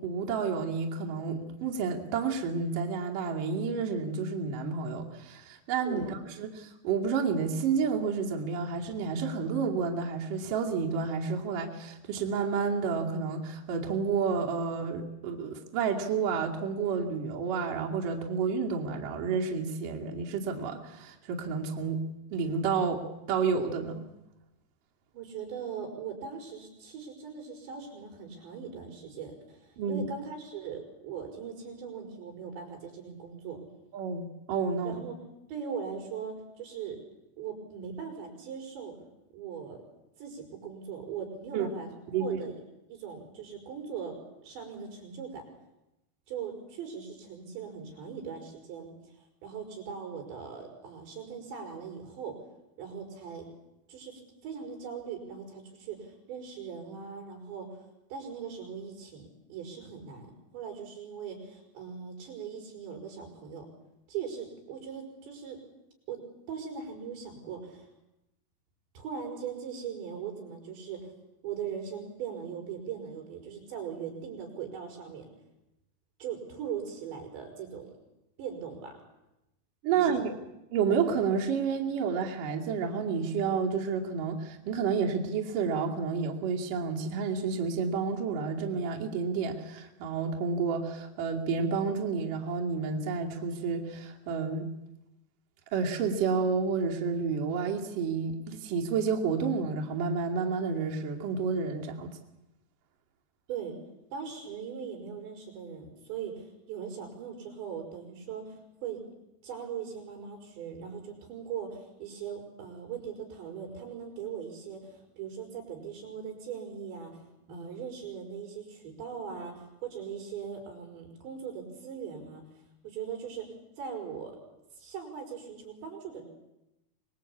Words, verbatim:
无到有，你可能目前当时你在加拿大唯一认识人就是你男朋友，那你当对。时我不知道你的心境会是怎么样，还是你还是很乐观的，还是消极一端，还是后来就是慢慢的可能呃通过呃呃外出啊，通过旅游啊，然后或者通过运动啊，然后认识一些人，你是怎么是可能从零到到有的呢？我觉得我当时是其实真的是消沉了很长一段时间，因为刚嗯，开始我因为签证问题，我没有办法在这边工作，哦哦然，no，后对于我来说，就是我没办法接受我自己不工作，我没有办嗯，法理解，获得一一种就是工作上面的成就感，就确实是沉寂了很长一段时间，然后直到我的呃身份下来了以后，然后才就是非常的焦虑，然后才出去认识人啊，然后但是那个时候疫情也是很难，后来就是因为呃趁着疫情有了个小朋友。这也是我觉得，就是我到现在还没有想过，突然间这些年我怎么就是我的人生变了又变，变了又变，就是在我原定的轨道上面，就突如其来的这种变动吧。你那有是有没有可能是因为你有了孩子，然后你需要就是可能你可能也是第一次，然后可能也会向其他人寻求一些帮助，然后这么样一点点，然后通过呃别人帮助你，然后你们再出去，嗯呃，呃社交或者是旅游啊，一起一起做一些活动啊，然后慢慢慢慢的认识更多的人这样子。对，当时因为也没有认识的人，所以有了小朋友之后，等于说会加入一些妈妈群，然后就通过一些呃问题的讨论，他们能给我一些，比如说在本地生活的建议啊，呃认识人的一些渠道啊，或者一些嗯工作的资源啊，我觉得就是在我向外界寻求帮助的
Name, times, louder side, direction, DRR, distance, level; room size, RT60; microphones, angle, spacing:
voice 1, 0.0-22.0 22.3-23.0 23.3-24.1 29.8-30.0 33.9-35.0 41.5-41.7 42.1-42.4 79.8-80.3 80.7-94.7 95.7-102.1 117.5-117.7, right 5 dB, 55° right, 0 dB, 3.8 m, -30 dB
voice 2, 25.1-33.6 34.8-35.2 35.5-37.0 37.4-38.9 39.3-39.8 40.2-41.9 42.2-42.5 42.9-44.1 44.4-45.4 46.3-48.9 49.4-52.4 52.8-53.5 53.9-57.7 58.1-63.7 64.1-65.6 66.1-66.2 66.5-67.9 68.9-71.1 71.4-75.3 76.2-77.9 78.4-78.9 79.9-80.2 103.5-103.7 104.1-109.0 109.4-117.1 117.5-122.4 122.8-123.5 123.8-124.3 124.8-126.2, right 7 dB, 90° right, 3 dB, 7.7 m, -40 dB
25.5 x 21.5 x 8.7 m, 0.92 s
omnidirectional pair, 5.0 m